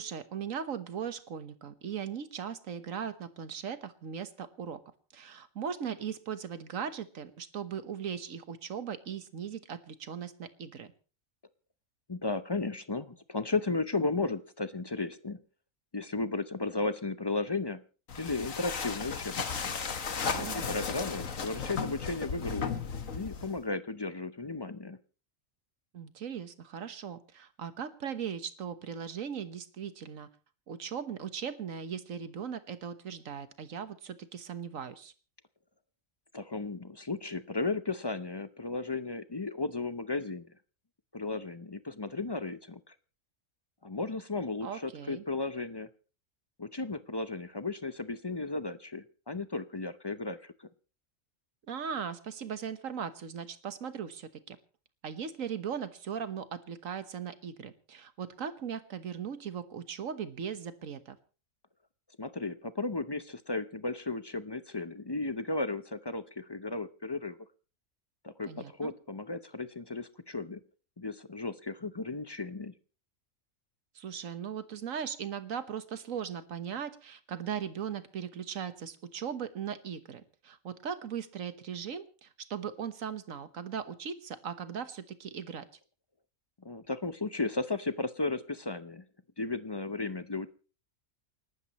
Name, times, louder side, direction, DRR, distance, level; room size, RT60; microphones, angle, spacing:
voice 1, 0.0-4.8 5.1-10.9 20.3-20.8 25.9-30.3 30.7-35.1 44.6-45.2 51.7-54.6 55.0-61.2 68.5-68.9 73.9-85.6, right 7 dB, 75° right, 12 dB, 1.6 m, -38 dB
voice 2, 12.1-15.4 15.9-17.8 18.2-19.7 20.4-22.7 23.1-25.0 36.3-40.5 41.1-42.9 43.8-45.9 46.6-50.5 62.2-67.4 68.2-70.6 71.0-72.7 86.6-89.0 89.4-90.5, left 3 dB, 25° left, 13 dB, 0.5 m, -34 dB
sound 1, 18.1-23.6, left 5 dB, 75° left, 1.8 m, -35 dB
29.0 x 12.0 x 3.0 m, 0.36 s
omnidirectional pair, 1.4 m